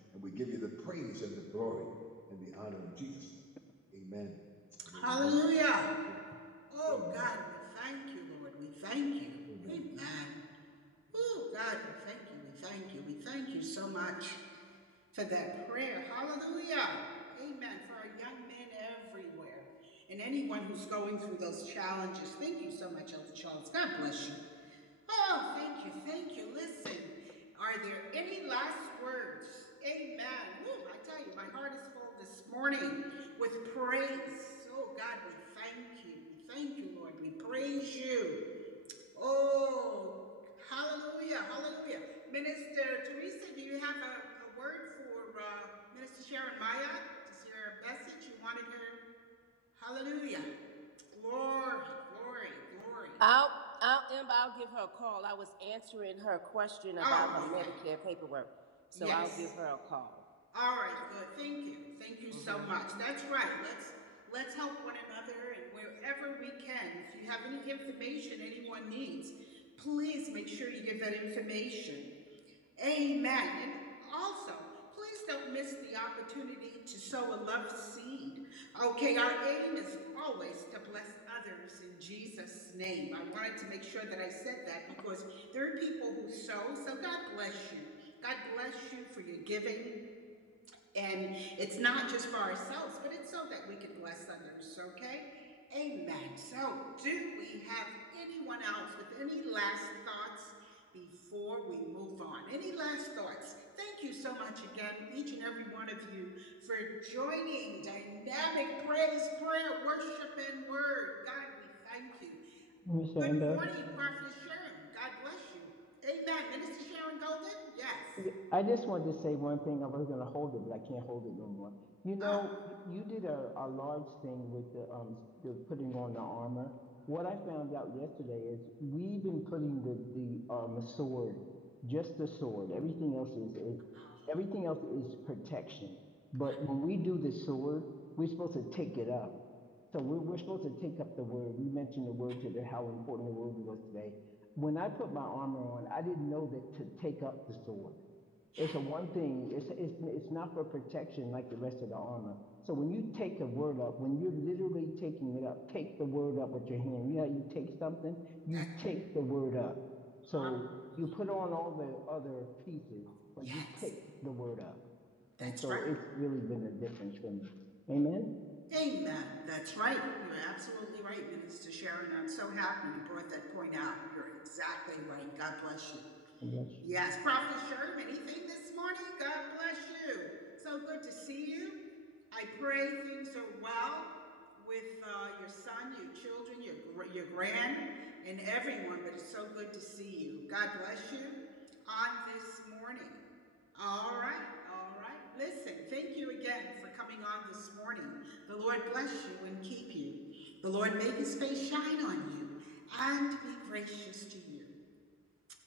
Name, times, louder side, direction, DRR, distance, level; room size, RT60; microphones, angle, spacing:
voice 1, 0.1-1.9 2.3-3.3 3.9-4.4 4.8-5.3 6.9-7.3 9.5-9.8, equal, 15° right, -2 dB, 1.0 m, -43 dB
voice 2, 4.8-5.9 6.7-10.4 11.1-14.6 15.1-17.0 17.3-24.8 25.1-27.1 27.5-38.4 39.1-40.1 40.6-42.0 42.3-49.0 49.8-50.5 51.1-53.2 57.0-57.7 58.9-59.4 60.5-63.9 64.3-72.1 72.5-74.7 74.9-89.9 90.7-112.6 113.2-115.7 116.0-118.0 122.2-122.4 133.9-134.1 136.5-136.6 148.5-148.8 158.5-158.7 160.3-160.5 163.4-163.7 165.4-165.8 168.7-176.1 176.8-180.3 180.6-181.8 182.3-184.1 184.6-191.4 191.8-193.3 193.7-204.7, right 1 dB, 80° right, 3 dB, 1.4 m, -39 dB
voice 3, 53.2-53.5 53.8-58.5 59.0-60.2 62.3-62.7, right 7 dB, 55° right, 16 dB, 0.3 m, -34 dB
voice 4, 112.8-113.6 118.2-121.7 122.0-126.7 127.1-131.4 131.8-133.8 134.3-136.0 136.3-137.8 138.2-139.3 139.9-144.1 144.6-148.0 148.6-152.3 152.7-158.2 158.5-159.7 160.3-160.7 161.0-163.0 163.4-163.9 164.2-164.8 165.4-167.5 167.9-168.3 176.4-176.7, equal, 5° left, 3 dB, 0.6 m, -38 dB
14.0 x 5.8 x 8.7 m, 2.1 s
head